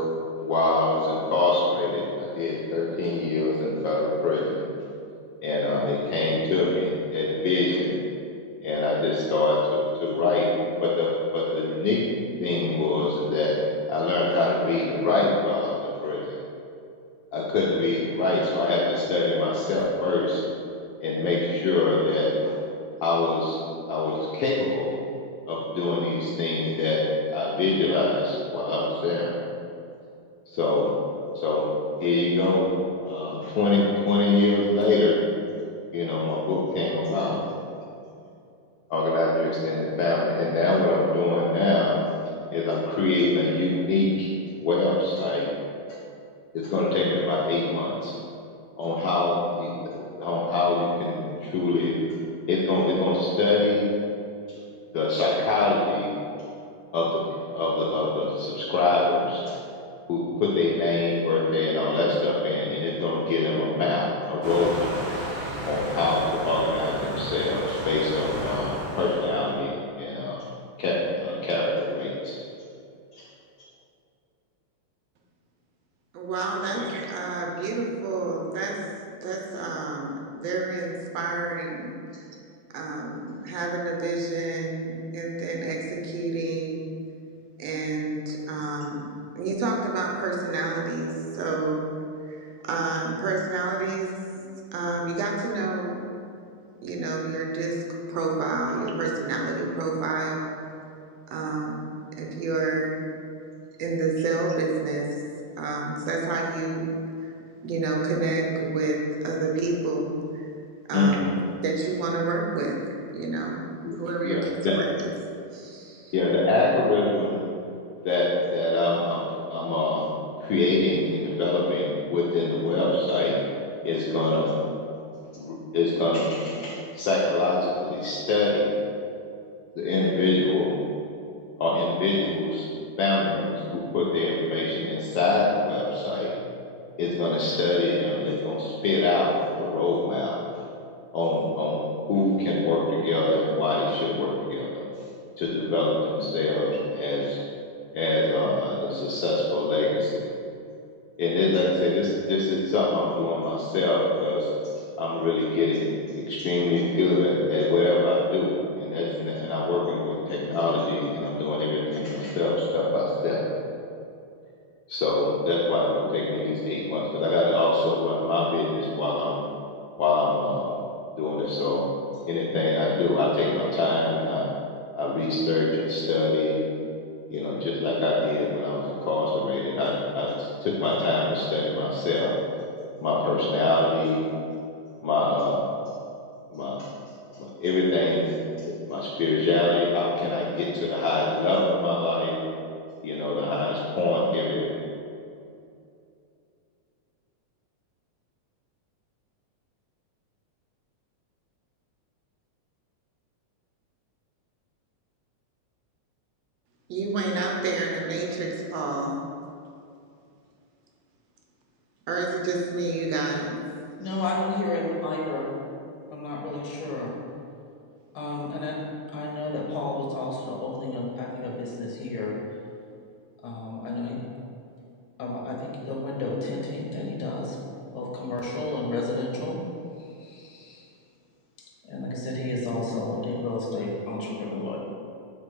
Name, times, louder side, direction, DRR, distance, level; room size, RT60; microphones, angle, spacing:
voice 1, 0.4-4.7 5.4-7.9 8.6-10.5 10.8-12.0 12.4-13.5 13.9-16.4 17.3-20.4 21.0-22.6 23.0-23.6 23.9-25.0 25.5-27.0 27.3-29.3 30.5-30.9 31.3-31.7 32.0-32.7 33.0-35.2 35.9-37.4 38.9-42.0 42.5-44.3 44.6-45.5 46.5-48.2 48.8-51.2 51.4-51.9 52.5-53.9 54.5-54.6 54.9-56.1 56.9-57.2 57.5-59.6 60.1-65.0 65.7-70.4 70.8-72.4 73.1-73.3 76.7-76.8 110.9-111.4 113.8-114.0 114.2-114.7 116.1-117.4 118.0-119.2 119.5-120.1 120.4-123.4 123.8-124.5 125.3-128.7 129.7-130.8 131.6-132.7 133.0-136.3 137.0-140.3 141.1-141.8 142.1-144.9 145.4-147.4 147.9-150.3 151.2-155.9 156.3-163.4 164.9-169.4 170.0-170.7 171.2-171.8 172.3-174.5 175.0-176.6 177.3-182.3 183.0-184.2 185.0-185.7 186.5-186.9 187.3-188.3 188.8-192.3 193.0-194.7, left 2 dB, 75° left, -4 dB, 1.3 m, -24 dB
Waves surf, 64.4-69.5, right 1 dB, 90° right, 2.6 m, -34 dB
voice 2, 76.1-78.8 79.2-81.9 82.7-86.9 87.6-89.1 89.4-91.8 92.3-94.5 94.7-96.0 96.8-100.5 101.3-103.1 103.8-105.2 105.6-106.9 107.2-107.3 107.6-110.5 110.9-111.2 111.6-113.6 113.9-115.1 115.5-116.1 206.9-209.2 212.1-213.6, right 3 dB, 70° right, 0 dB, 1.8 m, -29 dB
voice 3, 214.0-215.5 216.1-217.2 218.1-218.9 219.1-222.4 223.4-224.2 225.2-227.6 227.9-229.6 230.2-230.9 231.9-234.8, left 2 dB, 60° left, -2 dB, 1.5 m, -31 dB
7.8 x 3.3 x 4.7 m, 2.5 s
omnidirectional pair, 3.3 m